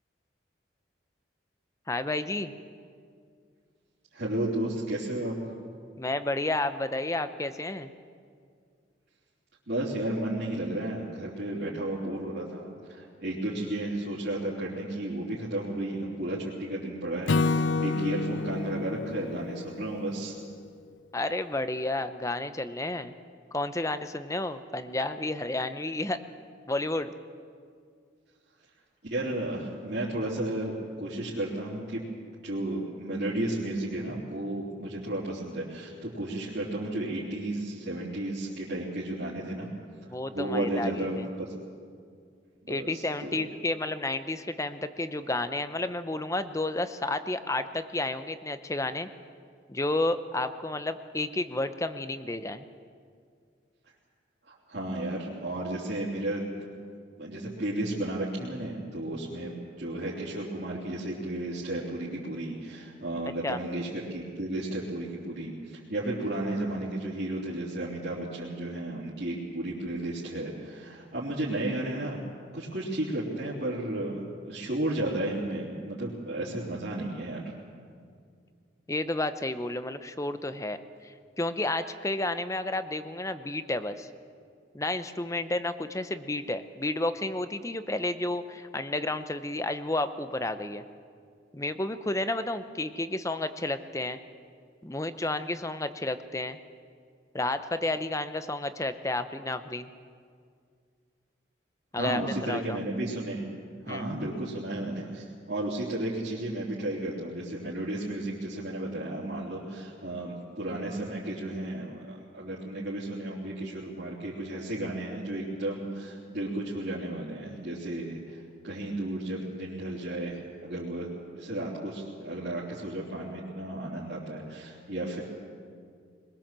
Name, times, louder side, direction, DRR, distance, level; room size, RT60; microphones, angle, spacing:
voice 1, 1.9-2.5 6.0-7.9 21.1-23.1 23.5-26.2 26.7-27.1 40.1-41.3 42.7-49.1 49.7-52.7 63.4-63.6 78.9-84.1 84.7-90.8 91.5-94.2 94.8-96.6 97.3-99.9 101.9-102.8 103.9-104.1, left 2 dB, 15° left, 11 dB, 0.8 m, -31 dB
voice 2, 4.1-5.4 9.7-20.4 29.0-32.0 32.4-39.7 40.3-41.5 42.6-43.4 54.5-56.4 57.2-72.2 72.5-74.2 74.5-77.5 102.0-103.5 103.8-125.2, right 1 dB, 60° right, -7 dB, 3.4 m, -33 dB
Acoustic guitar / Strum, 17.3-20.6, left 3 dB, 70° left, 0.5 m, -29 dB
22.5 x 21.5 x 7.5 m, 2.2 s
head